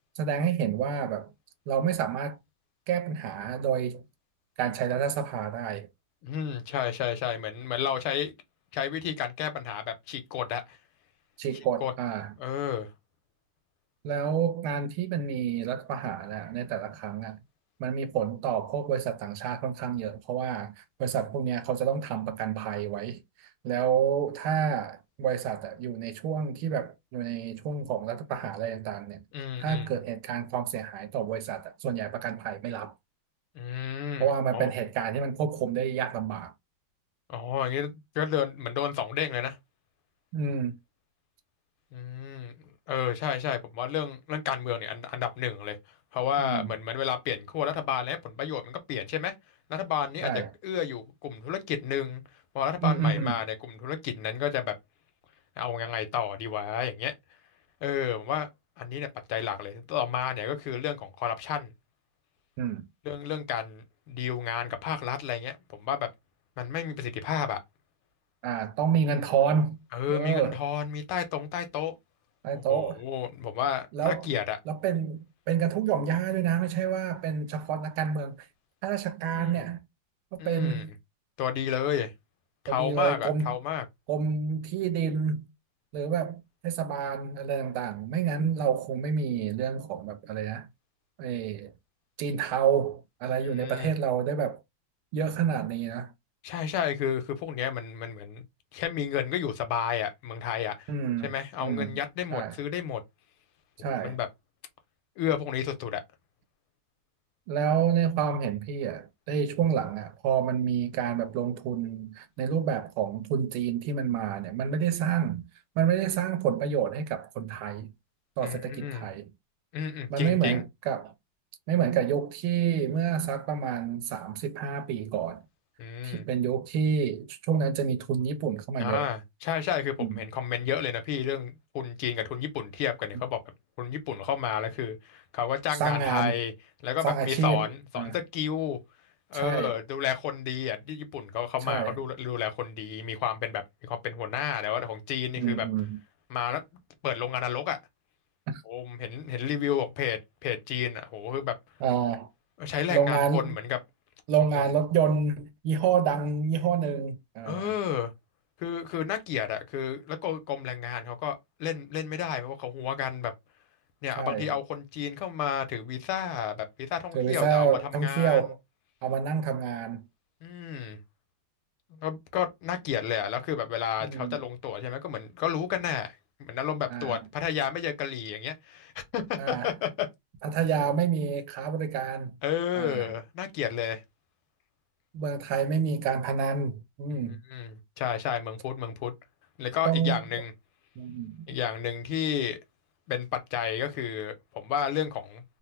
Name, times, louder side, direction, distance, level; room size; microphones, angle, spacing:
voice 1, 0.2-1.3 1.7-2.4 2.9-4.0 4.6-5.9 11.4-12.3 14.0-17.4 17.8-23.2 23.6-29.2 29.6-32.9 34.2-36.5 40.3-40.7 46.4-46.7 50.2-50.5 52.8-53.3 62.6-62.8 68.4-69.8 70.1-70.6 72.4-73.0 73.9-74.3 74.7-78.4 78.8-79.8 80.3-80.9 82.7-83.6 84.1-85.5 85.9-90.7 91.2-91.7 92.2-94.6 95.1-96.1 100.9-101.3 101.6-101.9 102.3-102.5 103.8-104.2 107.5-115.5 115.8-117.9 118.4-119.3 120.1-121.1 121.7-125.4 126.0-129.1 130.0-130.1 135.7-136.3 137.0-137.7 138.0-138.2 139.3-139.8 141.6-141.9 145.4-145.9 148.5-148.6 151.8-152.3 152.9-153.6 154.3-157.7 164.2-164.5 167.1-168.6 169.0-170.0 174.0-174.4 176.9-177.2 179.4-179.7 180.4-182.3 182.8-183.0 185.1-187.4 189.8-190.2 191.0-191.5, right 7 dB, 80° right, 1.4 m, -28 dB
voice 2, 6.2-8.3 8.7-10.8 11.8-11.9 12.4-12.9 29.3-29.9 33.5-34.7 37.3-39.6 41.9-42.5 42.9-45.8 46.1-49.3 49.7-50.3 50.6-52.2 52.5-54.7 55.6-57.1 57.8-58.5 58.8-61.7 63.0-66.1 66.6-67.6 69.9-72.0 72.7-74.6 79.3-79.6 80.4-80.8 81.4-82.1 82.6-83.8 93.4-93.9 96.4-98.4 98.7-100.9 101.2-103.0 103.8-104.3 105.2-106.0 118.4-119.1 119.7-120.6 125.8-126.2 128.8-133.4 133.8-136.5 136.8-138.8 139.3-145.7 146.3-146.6 147.0-147.8 148.7-151.5 152.6-153.8 157.5-158.1 158.6-163.3 164.0-168.4 170.4-171.0 171.9-180.1 182.4-184.0 187.1-189.1 189.6-190.5 191.5-192.6 193.1-195.4, left 9 dB, 90° left, 1.5 m, -31 dB
3.5 x 2.0 x 2.8 m
omnidirectional pair, 2.4 m